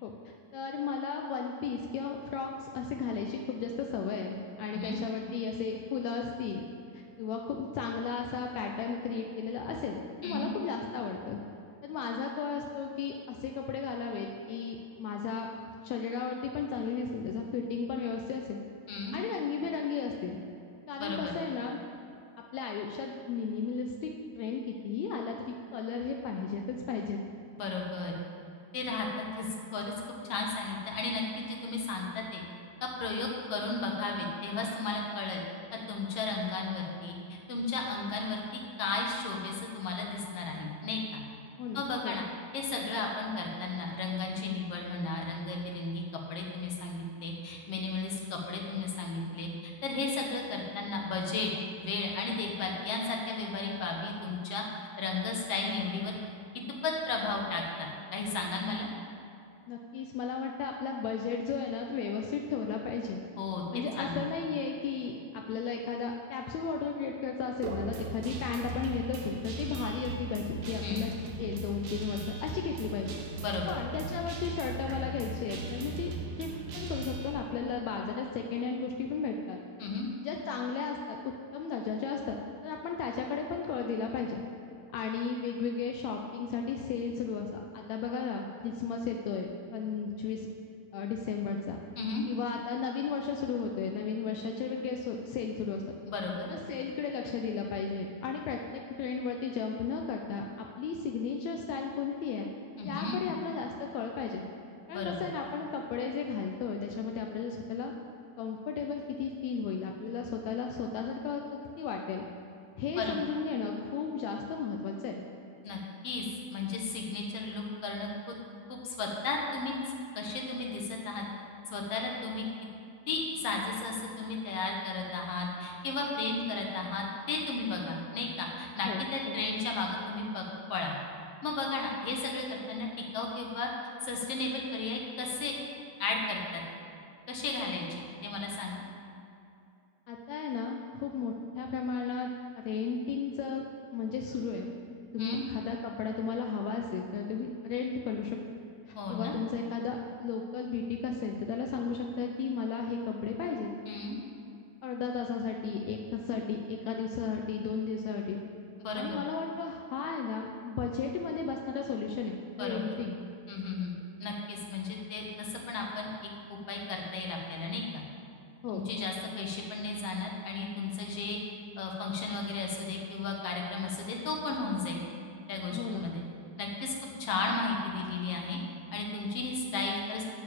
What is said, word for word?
हो. तर मला वन पीस किंवा फ्रॉक्स असे घालायची खूप जास्त सवय आहे आणि हं. त्याच्यावरती असे फुलं असतील किंवा खूप चांगला असा पॅटर्न क्रिएट केलेला असेल, तर हं, मला हं. खूप जास्त आवडतं. तर माझा कल असतो, की असे कपडे घालावेत, की माझ्या शरीरावरती पण चांगले दिसतील, त्याचा फिटिंग पण व्यवस्थित असेल हं. आणि रंगीबेरंगी असतील. कारण बरोबर. कसं आहे ना, आपल्या आयुष्यात मिनिमलिस्टिक ट्रेंड कितीही आला तरी कलर हे पाहिजेतच पाहिजेत. बरोबर. ते राहतातच. खरंच खूप छान सांगितलं आणि नक्कीच जे तुम्ही सांगता ते, का प्रयोग करून बघावेत. तेव्हाच तुम्हाला कळेल का तुमच्या रंगांवरती, तुमच्या अंगांवरती काय शोभेसं तुम्हाला दिसणार आहे, नाही का? हो ना. मग बघा हो. ना, हे सगळं आपण करताना रंगांची निवड म्हणा, रंगबिरंगी कपडे तुम्ही सांगितले, मिनिमलिस्ट कपडे तुम्ही सांगितले. तर हे सगळं करताना बजेट, वेळ आणि देखभाल यांसारख्या व्यावहारिक बाबी तुमच्या रंग स्टाईल निवडीवर कितपत प्रभाव टाकतात? काही सांगाल मला? नक्कीच. मला वाटतं आपला बजेट जो आहे ना, तो व्यवस्थित ठेवला पाहिजे. हो, तेच म्हणजे असं सांगणार. नाहीये, की आपल्याला एखादा कॅप्सूल वॉर्डरोब क्रिएट करायचा असेल ना, तर एखादी पॅन्ट आपण घेत असू, तर ती भारी असली पाहिजे, ती आपल्याला हं, टिकेल दोन तीन वर्ष अशी घेतली पाहिजे. बरोबर. पण त्याच्यावरची शर्ट मला घ्यायची आहेत, तर मी ती थ्रिफ्ट पण करू शकतो ना. आपल्याला बाजारात सेकंड हँड गोष्टी पण भेटतात. हं, ज्या चांगल्या असतात, उत्तम दर्जाच्या असतात, तर आपण त्याच्याकडे पण कल दिला पाहिजे. आणि वेगवेगळे शॉपिंगसाठी सेल सुरू असतात. आता बघा ना, ख्रिसमस येतोय पंचवीस अ, डिसेंबरचा हं, किंवा आता नवीन वर्ष सुरू होतंय. नवीन वर्षाचे वेगळे सो सेल सुरू असतात. बरोबर. तर सेलकडे लक्ष दिलं पाहिजे आणि प्रत्येक ट्रेंडवरती जंप न करता आपली सिग्नेचर स्टाईल कोणती आहे, त्याकडे हं, आपला जास्त कल पाहिजे. कारण कसं आहे बरोबर. ना, आपण कपडे जे घालतोय त्याच्यामध्ये आपल्याला स्वतःला कम्फर्टेबल किती फील होईल, आपल्याला स्वतःला स्वतःसारखं किती वाटेल, हे बरोबर. समजून घेणं खूप जास्त महत्त्वाचं आहे. नक्कीच. म्हणजे सिग्नेचर लूक करणं खूप खूप स्वतः तुम्हीच कसे तुम्ही दिसत आहात, स्वतःला तुम्ही किती साजेसं असं तुम्ही तयार करत आहात किंवा प्रेम करत आहात, ते तुम्ही बघा, नाही का? ना हो, की त्या हो. ट्रेंडच्या मागे तुम्ही प पळा. मग बघा ना, हे सगळं करताना टिकाऊ किंवा सस्टेनेबल पर्याय कसे ॲड करतात? कसे घालायचे ते मला सांगा? आता आहे ना, खूप मोठ्या प्रमाणात रेंटिंगचं म्हणजे सुरू आहे. तुम्ही हं. एखादा कपडा तुम्हाला हवा असेल, तर तुम्ही रेंट करू शकता हो किंवा ना? तुमचा एखादा लोकल ब्युटीक असेल, तर त्याला सांगू शकता, की मला हे कपडे पाहिजेत. हं. अर्ध्या तासासाठी, एक तासासाठी, एका दिवसासाठी, दोन दिवसासाठी आणि बरोबर, मला वाटतं हा आहे ना, बजेटमध्ये बसणारा सोल्युशन आहे, बरोबर. रेंटिंग. हं, हं, हं. नक्कीच. म्हणजे ते तसं पण आपण एक उपाय करता येईल आपल्याला नाही का? हो, तुमचे जास्त पैसे पण नाही जाणार आणि तुमचं जे अ, फंक्शन वगैरे असू दे किंवा कार्यक्रम असू दे, तो पण होऊन जाईल त्या हो ना. गोष्टींमध्ये. नक्कीच खूप छान माहिती दिलेली आहे आणि तुमची ही स्टाईल खरंच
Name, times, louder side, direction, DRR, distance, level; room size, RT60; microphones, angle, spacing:
voice 1, 0.0-6.6 6.9-11.4 11.8-15.5 15.8-18.6 19.1-20.4 20.9-21.8 22.5-27.2 41.6-42.2 59.7-63.2 63.7-71.1 71.4-73.1 73.7-79.6 80.2-81.2 81.5-84.4 84.9-90.5 90.9-91.8 92.3-95.8 96.5-98.6 99.0-102.5 102.8-104.4 104.9-107.9 108.4-112.2 112.8-115.2 128.8-129.4 140.1-142.3 142.5-143.6 143.9-144.7 145.1-148.6 148.9-153.7 154.8-158.4 158.9-163.2 168.6-168.9 175.7-176.1, left 5 dB, 80° left, 2 dB, 1.6 m, -34 dB
voice 2, 18.9-19.2 21.0-21.3 27.5-28.2 28.7-29.9 30.2-32.4 32.8-35.4 35.9-37.1 37.5-41.2 41.7-42.2 42.5-46.0 46.3-54.6 55.0-56.2 56.8-58.9 63.4-64.2 70.8-71.1 73.4-73.7 79.8-80.1 92.0-92.3 96.1-96.5 102.8-103.3 104.9-105.2 113.0-113.2 115.6-115.8 116.0-116.3 116.5-118.3 118.7-119.8 120.2-121.3 121.7-122.4 123.1-130.4 130.7-131.0 131.4-132.9 133.1-133.7 134.0-135.6 136.0-136.6 137.3-138.8 145.2-145.5 149.0-149.3 153.9-154.2 158.8-159.2 162.5-162.8 163.5-163.9 164.2-166.1 166.5-168.0 168.7-171.4 171.8-175.0 175.5-176.2 176.6-176.9 177.2-178.6 178.9-180.2, left 4 dB, 55° left, 0 dB, 2.1 m, -34 dB
Guitar, 67.6-77.3, right 2 dB, 90° right, 2.6 m, -38 dB
13.0 x 4.6 x 8.6 m, 2.5 s
omnidirectional pair, 3.7 m